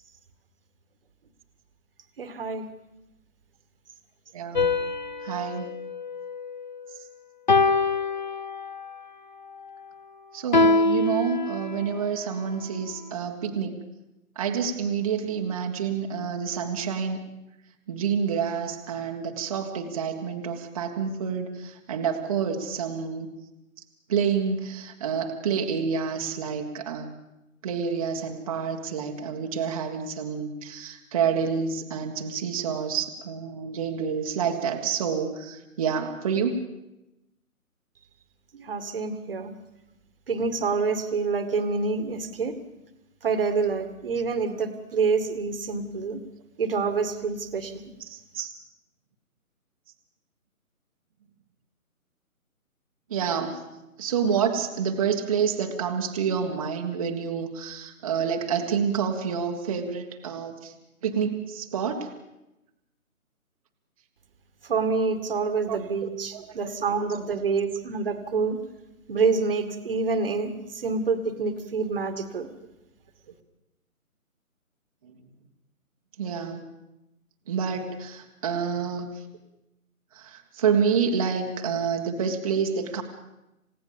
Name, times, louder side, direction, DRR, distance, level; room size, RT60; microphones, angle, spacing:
voice 1, 2.2-2.7 38.5-39.5 40.3-42.5 43.2-46.2 46.6-47.9 64.7-68.6 69.1-72.5, right 4 dB, 40° right, 10 dB, 2.1 m, -27 dB
voice 2, 4.3-4.7 5.2-5.6 10.3-13.7 14.3-17.2 17.9-23.3 24.1-27.2 27.6-36.6 48.0-48.5 53.1-53.6 54.0-60.7 61.0-62.1 65.7-65.8 66.3-66.7 76.2-76.6 77.5-79.1 80.1-83.0, right 6 dB, 25° right, 3 dB, 1.7 m, -28 dB
sound 1, 4.5-6.9 7.5-9.0 10.5-12.0, left 3 dB, 30° left, 0.8 m, -25 dB
28.5 x 16.5 x 7.1 m, 0.93 s
figure-of-eight pair, 150°, 44 cm